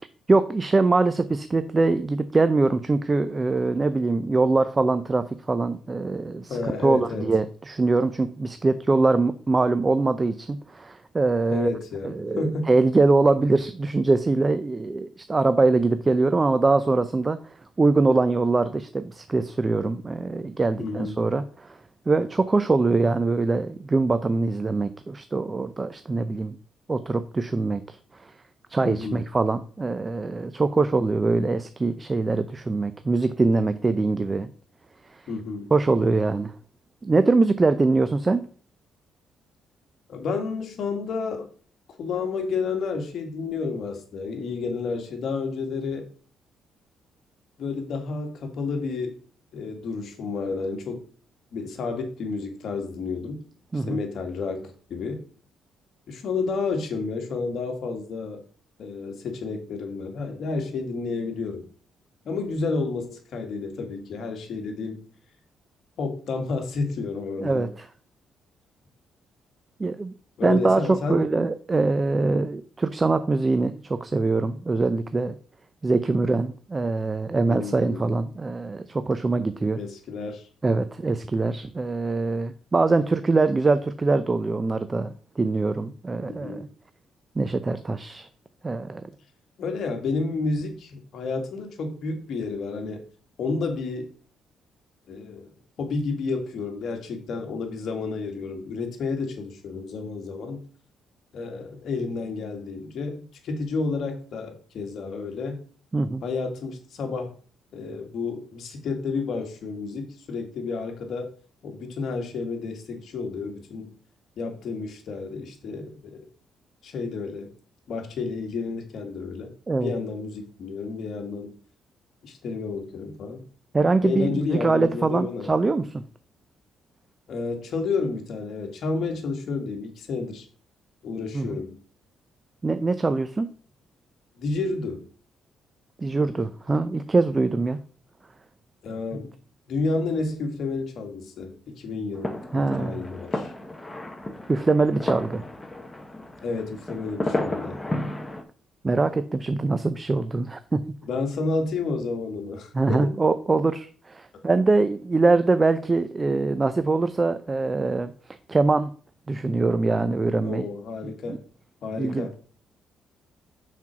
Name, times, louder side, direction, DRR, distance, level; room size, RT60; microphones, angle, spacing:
voice 1, 0.3-11.7 12.0-17.4 17.8-21.8 22.1-26.6 26.9-28.0 28.7-34.5 35.7-36.5 37.0-38.4 53.7-54.0 67.4-67.7 69.8-70.1 70.4-75.3 75.8-79.8 80.6-86.7 87.4-88.3 88.6-89.0 105.9-106.2 119.7-119.9 123.7-126.0 131.3-131.6 132.6-133.5 136.0-137.8 142.5-143.0 144.5-145.4 148.8-150.8 152.7-158.1 158.5-158.9 159.3-160.6 162.0-162.4, right 3 dB, 25° right, 11 dB, 0.5 m, -23 dB
voice 2, 6.5-7.3 11.5-12.7 20.8-21.2 28.8-29.2 35.3-35.7 40.1-41.5 42.0-46.1 47.6-49.1 49.5-51.0 51.5-53.4 53.7-55.2 56.1-58.4 58.8-61.7 62.3-65.0 66.0-67.7 70.4-71.3 77.5-78.0 79.7-80.5 86.3-86.6 89.6-93.0 93.4-94.1 95.1-95.5 95.8-100.6 101.3-105.6 106.2-107.3 107.7-111.3 111.6-113.9 114.4-116.2 116.8-117.5 117.9-119.5 119.8-121.5 122.2-123.4 124.0-125.5 127.3-130.5 131.0-131.8 134.4-135.0 138.8-139.3 139.7-143.5 146.4-147.8 151.1-153.2 160.4-161.4 161.8-162.3, left 4 dB, 65° left, 4 dB, 1.8 m, -30 dB
sound 1, 142.1-148.4, left 1 dB, 15° left, 1.1 m, -32 dB
6.0 x 4.4 x 5.9 m, 0.42 s
cardioid pair, 90°, 0 cm